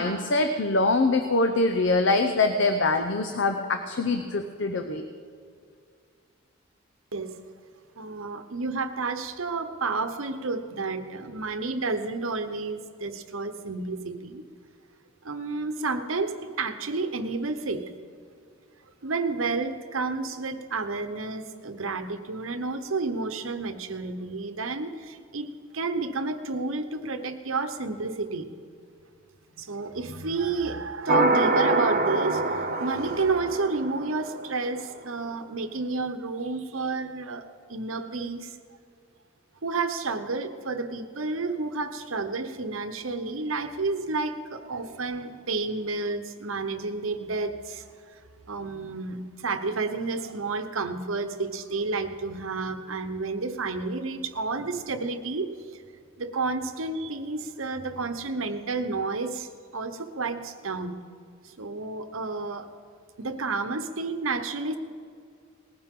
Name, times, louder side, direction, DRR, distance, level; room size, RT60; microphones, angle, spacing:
voice 1, 0.0-5.0, left 3 dB, 60° left, 6 dB, 0.7 m, -24 dB
voice 2, 8.0-14.4 15.2-17.9 19.0-28.5 29.5-38.6 39.6-48.2 48.5-55.8 56.2-61.0 61.4-62.7 63.2-64.8, right 3 dB, 80° right, 8 dB, 1.0 m, -31 dB
sound 1, 31.1-34.5, right 2 dB, 40° right, 0.7 m, -25 dB
19.0 x 14.5 x 3.8 m, 2.3 s
head